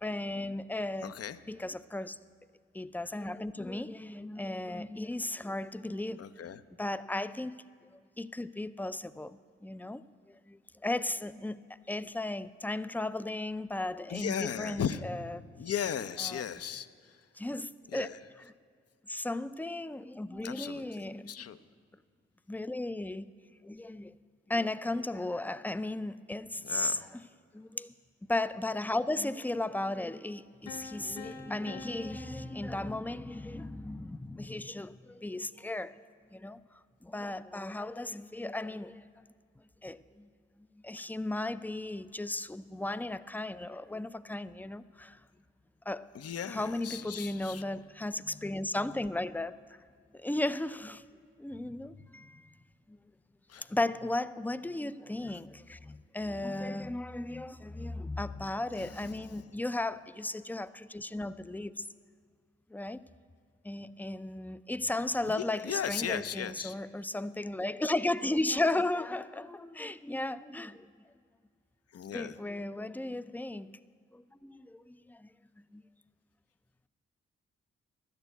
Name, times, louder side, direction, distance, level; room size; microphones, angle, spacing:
voice 1, 0.0-1.1 1.5-2.2 2.7-6.2 6.8-7.6 8.2-10.0 10.5-11.6 11.9-15.5 16.2-16.4 17.4-18.1 18.4-18.5 19.1-21.3 22.5-23.3 23.6-24.1 24.5-27.2 27.5-27.9 28.3-35.9 36.3-36.6 37.0-39.0 39.8-40.3 40.8-45.2 45.9-46.1 46.5-49.6 50.1-51.0 51.4-52.5 53.7-61.9 62.7-63.0 63.6-70.9 72.1-73.8 74.1-75.3 75.7-75.8, left 2 dB, 5° left, 0.4 m, -35 dB
voice 2, 1.0-1.4 6.2-6.6 14.1-15.1 15.6-16.9 17.9-18.2 20.4-21.6 26.6-27.1 46.1-47.8 53.5-53.7 58.7-59.5 65.3-66.8 71.9-72.4, left 8 dB, 55° left, 0.7 m, -37 dB
Piano, 30.7-33.5, left 3 dB, 90° left, 1.3 m, -47 dB
12.5 x 6.8 x 8.1 m
hypercardioid pair, 40°, 30 cm